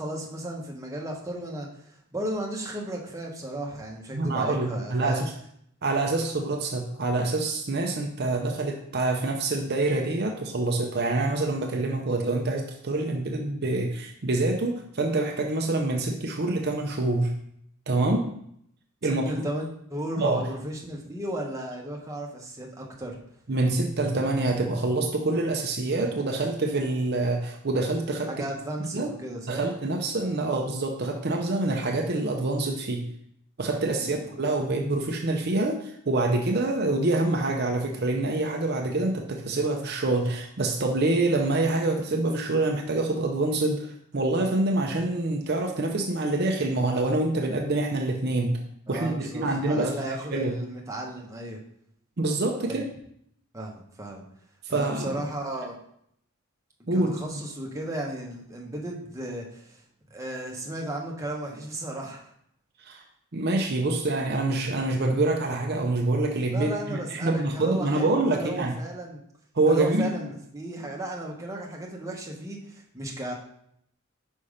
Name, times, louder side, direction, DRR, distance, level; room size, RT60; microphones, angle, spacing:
voice 1, 0.0-5.3 19.0-23.2 28.3-29.7 34.0-34.3 48.9-51.6 52.7-52.8 53.5-54.2 54.7-55.8 56.9-59.8 60.1-62.3 66.5-69.2 69.7-73.3, right 1 dB, 15° right, -1 dB, 1.2 m, -35 dB
voice 2, 4.1-5.2 5.8-17.4 17.9-18.3 19.0-19.5 20.2-20.4 23.5-28.3 28.8-29.1 29.5-33.1 33.6-48.6 48.9-50.6 52.2-52.8 54.6-55.2 56.9-57.4 62.8-63.0 63.3-68.8 69.5-70.1, right 2 dB, 50° right, 2 dB, 0.7 m, -26 dB
5.6 x 5.4 x 5.0 m, 0.71 s
head